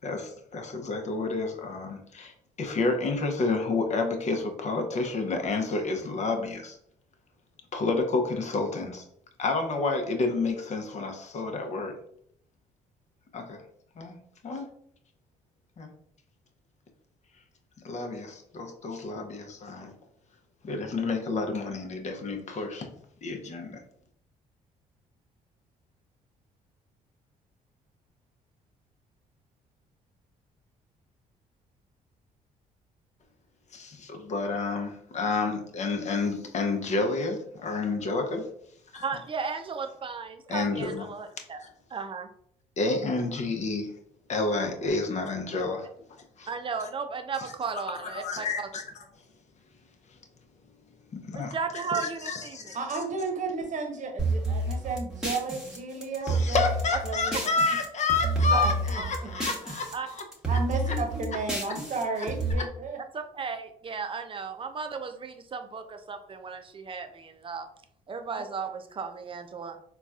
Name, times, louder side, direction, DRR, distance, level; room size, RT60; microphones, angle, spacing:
voice 1, 0.0-6.8 7.7-9.0 9.4-12.0 13.3-13.6 14.0-14.2 14.4-14.7 15.8-15.9 17.8-19.9 20.6-22.9 23.2-23.8 33.7-38.5 38.9-39.0 40.5-41.1 41.6-41.7 42.8-43.9 44.3-45.9 46.4-46.5 46.8-46.9 47.4-47.5 48.0-48.8 51.1-51.5 51.9-52.8 56.2-60.2 60.9-61.0 62.6-62.7, left 3 dB, 45° left, 5 dB, 0.8 m, -30 dB
voice 2, 39.0-41.6 41.9-42.3 46.5-48.7 51.3-52.6 58.5-58.6 59.0-59.1 59.9-60.1 63.1-67.7 68.1-69.8, right 5 dB, 35° right, 7 dB, 0.5 m, -35 dB
voice 3, 52.7-56.7 57.0-57.5 58.5-59.6 60.5-63.0 68.3-68.5, right 3 dB, 50° right, 3 dB, 0.9 m, -33 dB
sound 1, 54.2-57.8 58.1-59.9 60.2-62.5, right 2 dB, 5° right, 1.1 m, -29 dB
3.9 x 2.3 x 2.3 m, 0.67 s
supercardioid pair, 65°, 16 cm